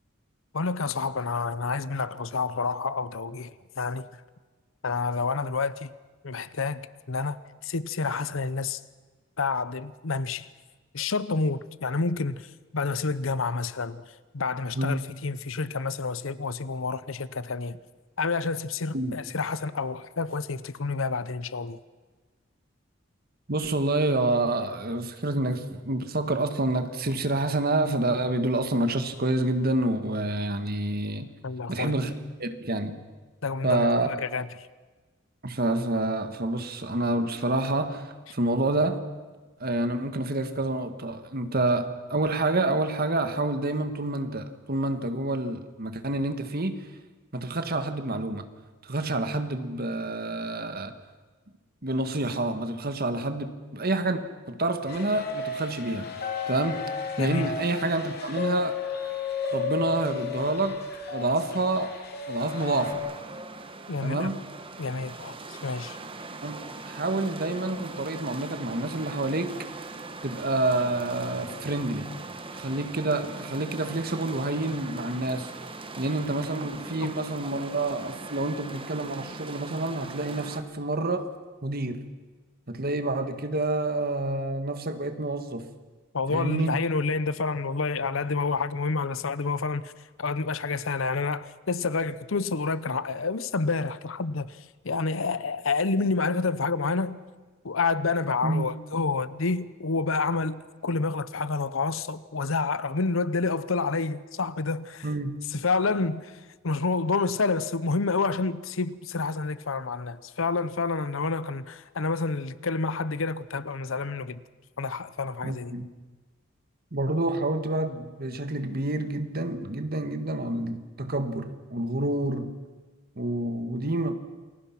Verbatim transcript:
بقول لك يا صاحبي، انا انا عايز منك نصيحه بصراحه او توجيه يعني. انا لو انا دلوقتي محتاج ان انا اسيب سيره حسنه للناس بعد ما امشي. مش شرط اموت يعني، ممكن بعد ما اسيب الجامعه مثلا، بعد ما اشتغل مم. في تيم في شركه مثلا واسيب واسيبهم واروح لشركه تانيه. اعمل إيه عشان اسيب سير مم. سيره حسنه او حاجه كويسه يفتكروني بيها بعدين ان شاء الله. بص والله آه، فكرة إنك بتفكر أصلا إنك تسيب سيرة حسنة فده بيدل أصلا إنك شخص كويس جدا ويعني الله يا بتحب اخويا، الخير يعني. ده ف... من ده بقول لك يا غالي. ف... ف... فبص أنا بصراحة في الموضوع ده آه، أنا ممكن أفيدك في كذا نقطة. أنت أول حاجة أول حاجة حاول دايما طول ما أنت طول ما أنت جوه المكان اللي أنت فيه ما تبخلش على حد بمعلومة، ما تبخلش على حد ب... بنصيحة، ما تبخلش على حد بأي حاجة أنت بتعرف تعملها ما تبخلش بيها. تمام. لأن جميل. أي حاجة أنت بتعملها ربنا هيردها لك أضعافها أضعاف مضاعفة. جميل أوي. تمام. جميل خالص، ماشي. حاول دايما طريقة معاملتك مع الناس اللي حواليك تبقى فريندلي. خليك كده خليك كده فليكسيبل وهين مع الناس. لان انت مثلا في مثلا مرة لو انت بتتكلم عن الشغل مثلا هتلاقي نفسك في مرة مدير، هتلاقي بعد كده نفسك بقيت موظف. موضوع فاهمني؟ التعيين واللين ده فعلا والله، على قد ما هو حاجه مهمه بس على قد ما هو فعلا اوقات ما بيبقاش حاجه سهله يعني. انا لسه فاكر كنت لسه قريب، كان ع- لسه امبارح كان حد يعني اقل مني معرفه في حاجه معينه، وقعد بقى انا مم. بعوض هو دي، وهو بقى عمل كل ما يغلط في حاجه انا اتعصب وازعق، رغم ان الواد ده ليه افضل عليا صاحبي ده. بس مم. فعلا مش موضوع مش سهل، بس مهم قوي عشان تسيب سيره حسنه ليك فعلا مع الناس. فعلا فعلا انا لو انا كان انا مثلا اللي اتكلم مع حد كده كنت هبقى زعلان منه جدا. عندك حق فعلا في حاجه زي دي. مم. برضه حاولت بقى بشكل كبير جدا جدا جدا عن التكبر والغرور و- ودي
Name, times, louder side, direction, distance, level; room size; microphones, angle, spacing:
voice 1, 0.5-4.0 4.8-5.9 6.2-8.8 9.4-10.5 10.9-14.0 14.3-17.7 18.2-21.8 31.4-32.0 33.4-34.7 57.2-57.5 63.9-64.3 64.8-66.0 77.0-77.1 86.1-89.9 90.2-97.2 97.6-105.1 105.5-114.4 114.8-115.8, left 4 dB, 75° left, 0.8 m, -29 dB
voice 2, 14.7-15.1 18.9-19.2 23.5-31.3 31.7-32.1 32.4-33.0 33.6-34.1 35.4-39.0 39.6-46.9 47.3-48.5 48.8-50.9 51.8-56.1 56.5-56.9 57.2-58.8 59.5-60.8 61.1-61.9 62.3-63.0 64.0-64.4 66.4-69.5 70.2-72.1 72.5-75.5 76.0-81.3 81.6-82.1 82.7-85.7 86.3-86.8 98.4-98.7 105.0-105.4 115.4-115.9 116.9-122.5 123.2-124.1, right 2 dB, 50° right, 1.6 m, -28 dB
sound 1, 54.9-62.9, left 5 dB, 50° left, 3.0 m, -33 dB
sound 2, 62.4-80.6, right 3 dB, 25° right, 1.3 m, -41 dB
28.5 x 21.5 x 6.0 m
head